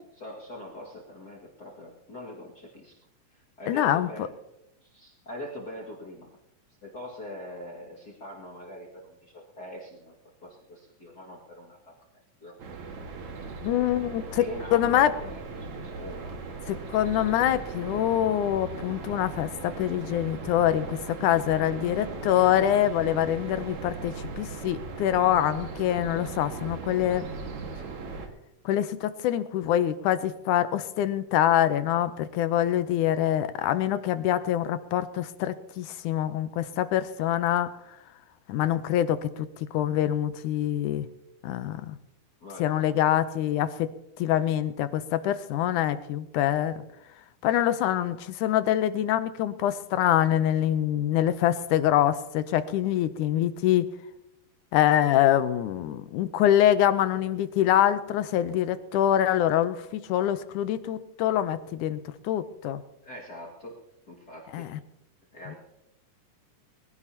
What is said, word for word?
So, sono cose per me che proprio non le concepisco. Hai no, detto, un bene, hai detto bene tu prima, queste cose si fanno magari per un diciottesimo, qualcosa di questo tipo, ma non per una famiglia. Mm, secondo me, secondo me è più appunto una festa per i genitori. In questo caso era il direttore, voleva rendervi partecipi, sì, però anche, non lo so, sono quelle quelle situazioni in cui vuoi quasi far ostentare, no? Perché voglio dire, a meno che abbiate un rapporto strettissimo con questa persona, ma non credo che tutti i convenuti, eh, Ma siano legati affettivamente a questa persona, è più per... Poi non lo so, non- ci sono delle dinamiche un po' strane nelle, nelle feste grosse, cioè chi inviti? Inviti eh, un un collega ma non inviti l'altro, sei il direttore, allora l'ufficio o lo escludi tutto, lo metti dentro tutto. esatto, infatti. Eh, Eh,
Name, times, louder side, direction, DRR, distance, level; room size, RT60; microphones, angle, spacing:
voice 1, 0.2-3.0 3.3-4.3 4.8-6.4 6.8-10.1 10.4-11.9 12.4-12.6 13.2-13.3 14.3-16.6 42.4-43.0 63.0-63.8 64.1-64.7 65.3-65.6, left 1 dB, 35° left, -4 dB, 2.2 m, -43 dB
voice 2, 3.7-4.1 13.6-14.4 14.7-15.1 16.7-27.2 28.7-37.7 38.5-39.5 39.7-41.1 41.4-42.0 42.6-43.9 44.2-46.8 47.4-53.9 54.7-62.0 62.2-62.8 64.5-64.8, left 11 dB, 80° left, 11 dB, 2.1 m, -25 dB
sound 1, 12.6-28.3, right 4 dB, 65° right, 3.0 m, -38 dB
22.5 x 16.5 x 2.9 m, 0.88 s
omnidirectional pair, 3.8 m